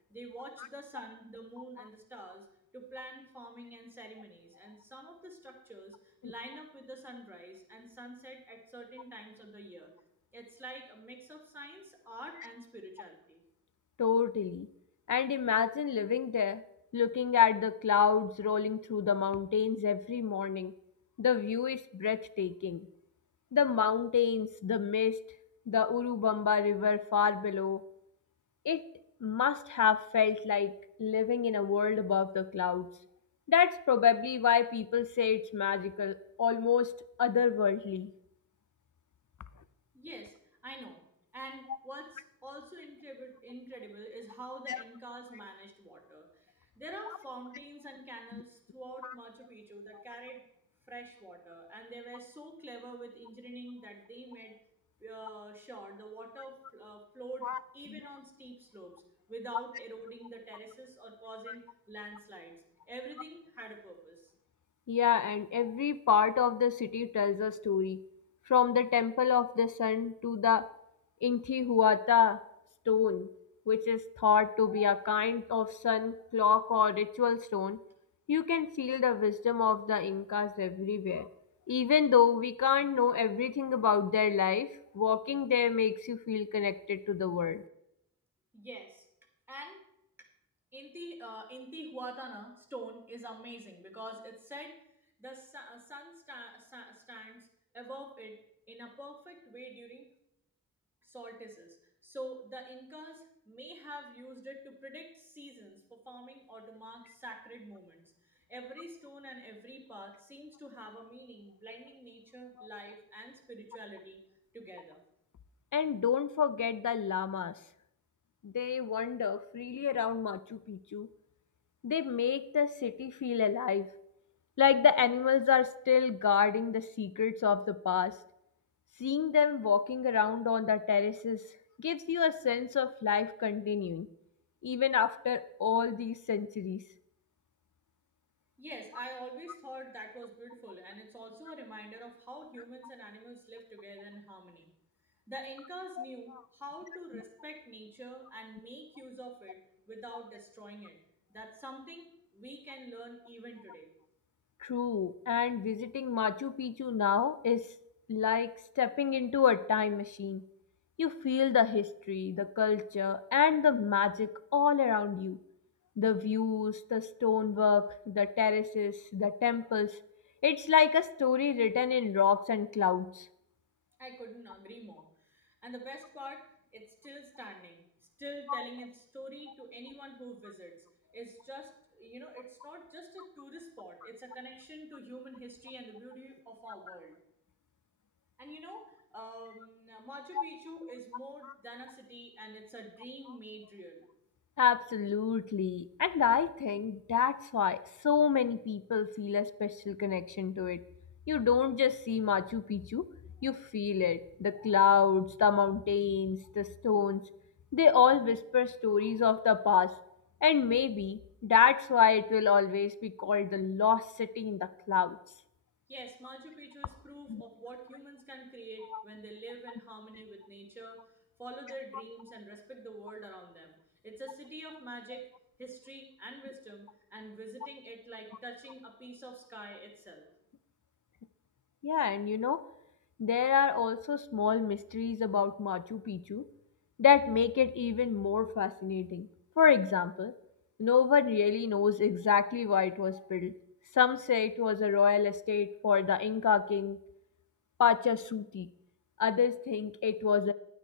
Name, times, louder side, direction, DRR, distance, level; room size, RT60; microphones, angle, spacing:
voice 1, 0.1-2.5 2.7-9.9 10.3-13.4 39.9-40.3 40.6-41.0 41.3-50.4 50.9-54.5 55.0-57.5 57.7-58.9 59.3-62.6 62.9-64.3 87.2-87.3 88.5-89.1 89.5-89.8 90.7-94.8 95.0-97.5 97.7-98.3 98.7-100.1 101.0-101.8 102.0-114.2 114.5-115.0 138.6-144.7 145.3-149.6 149.9-151.0 151.3-152.1 152.3-153.9 174.0-176.4 176.7-177.8 178.2-180.7 181.1-187.1 188.4-194.1 215.9-221.0 221.4-223.8 224.0-225.3 225.6-230.3, right 1 dB, 5° right, 2 dB, 2.7 m, -47 dB
voice 2, 14.0-14.7 15.1-16.6 16.9-20.7 21.2-22.8 23.5-25.2 25.7-27.8 28.6-28.8 29.2-30.7 31.0-32.9 33.5-36.9 37.2-38.1 44.7-44.8 49.0-49.1 57.4-57.6 64.9-68.0 68.5-70.7 71.2-72.4 72.9-73.3 73.7-77.8 78.3-81.3 81.7-84.7 84.9-87.6 112.6-112.7 115.7-117.5 118.4-121.1 121.8-123.9 124.6-128.1 129.0-131.4 131.8-134.1 134.6-136.8 154.6-157.7 158.1-160.4 161.0-165.4 166.0-169.9 170.4-173.3 178.5-178.6 190.4-190.5 194.6-200.8 201.3-203.0 203.4-207.2 207.7-209.9 210.4-215.2 217.3-217.4 218.9-219.0 231.8-232.6 233.2-236.4 237.0-239.3 239.6-240.3 240.8-243.5 244.0-247.0 247.8-248.7 249.2-250.5, left 7 dB, 60° left, 17 dB, 0.6 m, -28 dB
11.0 x 9.2 x 4.5 m, 0.80 s
cardioid pair, 50°, 35 cm